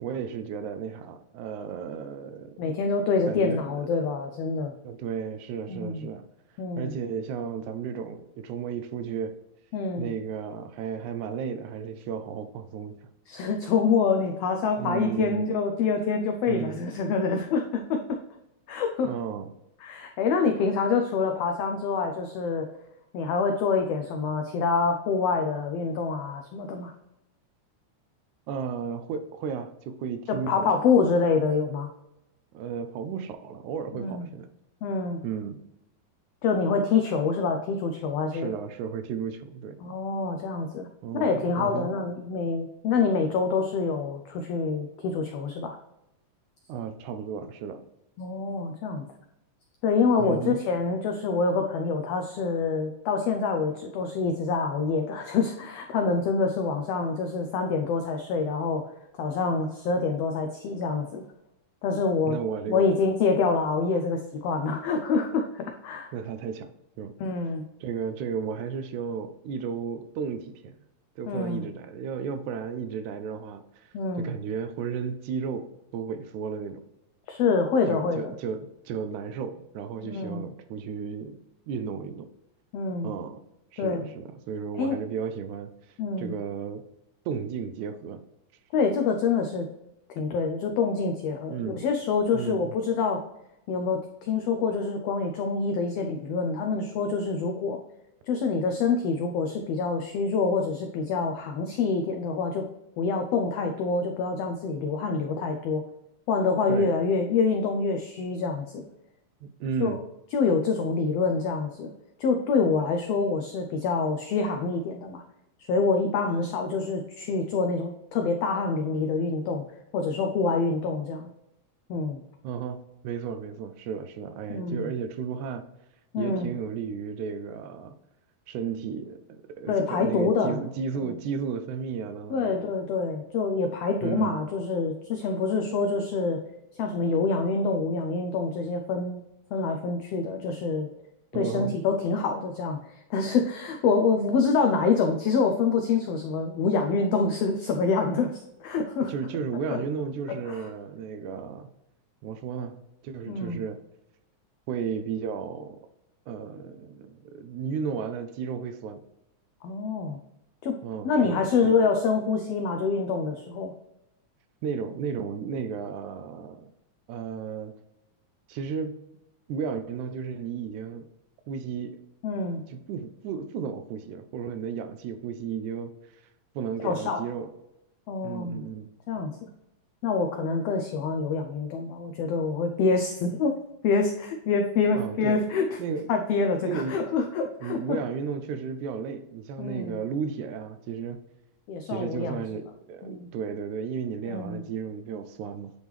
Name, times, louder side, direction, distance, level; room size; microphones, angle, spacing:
voice 1, 0.0-2.6 3.3-4.1 4.8-6.2 6.8-9.3 10.0-13.1 14.8-15.4 16.5-16.8 19.0-19.5 28.5-30.7 32.5-34.5 35.2-35.6 38.3-39.8 41.0-41.9 46.7-47.8 50.2-50.6 62.3-62.9 66.1-66.7 67.0-67.1 67.8-70.7 71.2-75.7 75.9-76.8 77.9-81.4 81.7-82.3 83.0-83.4 83.7-85.7 86.2-86.8 87.3-88.2 91.5-91.8 92.3-92.8 106.7-106.9 109.4-110.0 122.4-125.6 126.2-128.0 128.5-132.6 134.0-134.3 141.3-141.8 149.1-151.7 152.2-152.8 153.0-153.8 154.7-155.8 156.3-159.0 160.8-161.8 164.6-166.7 167.1-167.7 168.5-168.9 169.5-171.1 171.5-172.0 172.7-175.9 176.6-177.5 178.2-178.9 184.9-185.4 185.8-186.1 186.6-187.1 187.6-191.2 191.9-195.7, right 7 dB, 80° right, 2.0 m, -34 dB
voice 2, 2.6-4.7 5.7-6.1 6.6-6.9 9.7-10.1 13.3-18.2 18.7-19.1 19.8-22.7 23.1-26.9 30.3-31.9 33.9-34.3 34.8-35.2 36.4-38.5 39.8-40.9 41.1-45.8 48.2-49.0 49.8-58.8 59.2-61.2 61.8-62.4 62.7-66.1 67.2-67.6 71.3-71.6 73.9-74.3 77.3-78.3 80.0-80.5 82.7-83.1 83.8-84.1 84.7-85.0 86.0-86.3 88.7-89.7 90.1-93.2 93.7-97.8 98.3-102.7 103.0-105.8 106.3-108.8 109.8-110.0 110.3-111.9 112.2-115.2 115.7-119.6 119.9-121.3 121.9-122.2 124.5-124.9 126.1-126.5 129.7-130.6 132.3-136.4 136.8-139.2 139.5-140.9 141.3-149.1 149.7-149.8 150.5-150.7 153.3-153.6 159.6-160.2 160.6-160.8 161.0-163.7 172.2-172.6 176.8-177.2 178.1-178.6 179.1-179.5 180.0-183.6 183.8-185.8 186.1-188.0 189.6-190.0 191.7-192.4 193.0-193.3 194.2-194.6, left 4 dB, 85° left, 1.4 m, -26 dB
9.2 x 3.5 x 3.1 m
omnidirectional pair, 3.5 m